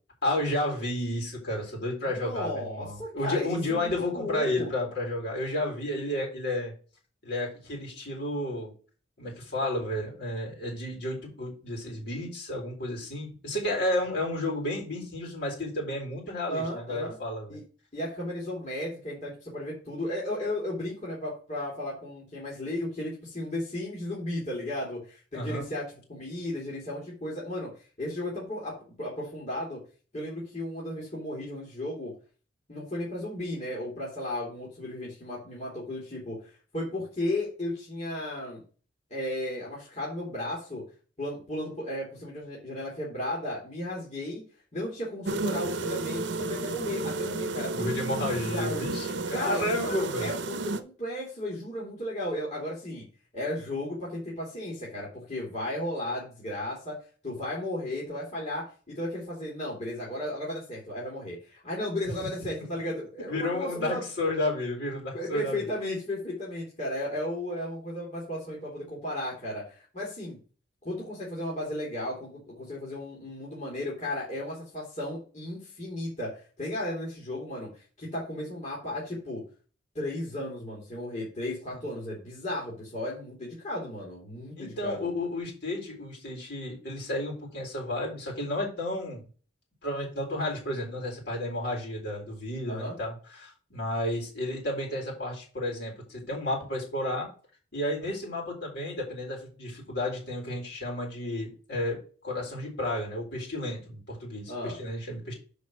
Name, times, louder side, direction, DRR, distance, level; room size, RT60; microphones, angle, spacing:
voice 1, 0.2-6.7 7.2-8.7 9.2-17.6 25.3-25.7 47.7-50.3 62.0-62.1 63.3-65.7 84.6-89.2 89.8-97.3 97.7-102.0 102.2-105.3, left 1 dB, 60° left, -1 dB, 4.0 m, -32 dB
voice 2, 2.0-4.7 16.5-17.2 17.5-17.6 17.9-25.8 26.1-27.7 28.0-29.8 30.1-32.1 32.7-36.4 36.7-38.6 39.1-40.8 41.2-44.4 44.7-48.8 49.3-53.1 53.3-57.0 57.2-64.0 65.1-70.4 70.8-79.4 79.9-85.1 92.7-93.0 104.5-104.8, left 1 dB, 40° left, -5 dB, 2.8 m, -34 dB
sound 1, 45.2-50.8, right 3 dB, 65° right, 0.7 m, -32 dB
6.1 x 5.2 x 6.2 m, 0.38 s
head